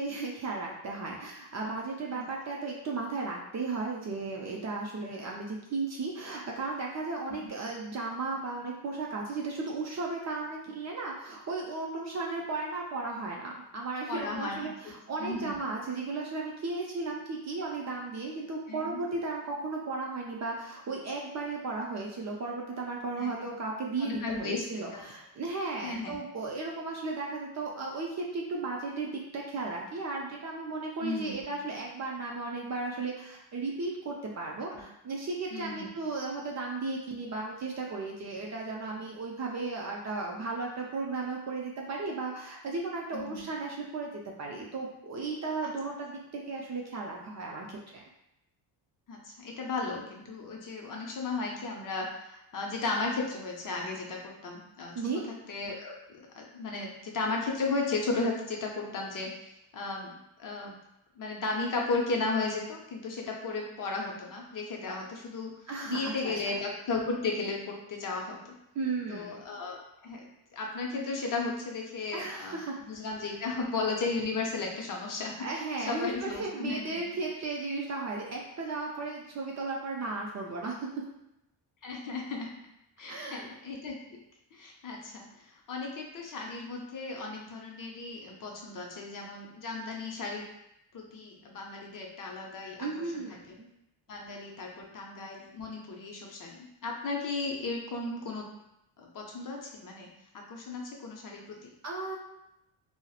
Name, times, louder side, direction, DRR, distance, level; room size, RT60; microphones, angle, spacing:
voice 1, 0.0-48.0 54.9-55.3 65.7-66.3 68.7-69.4 72.1-73.1 75.4-80.9 83.1-83.5 92.8-93.7 101.8-102.2, right 3 dB, 40° right, -1 dB, 0.4 m, -35 dB
voice 2, 14.1-14.7 15.2-15.6 18.7-19.0 23.2-23.5 24.0-25.0 25.8-26.2 31.0-31.4 34.7-34.8 35.5-35.9 43.1-43.4 49.1-54.9 55.5-59.3 59.7-60.1 60.4-60.8 61.2-65.5 65.8-68.6 69.1-70.3 70.5-77.0 81.8-82.5 83.0-84.2 84.5-90.4 90.9-92.9 94.1-98.5 99.1-100.1 100.3-101.7, left 3 dB, 45° left, 0 dB, 0.5 m, -35 dB
2.8 x 2.0 x 2.3 m, 0.84 s
cardioid pair, 120°, 45 cm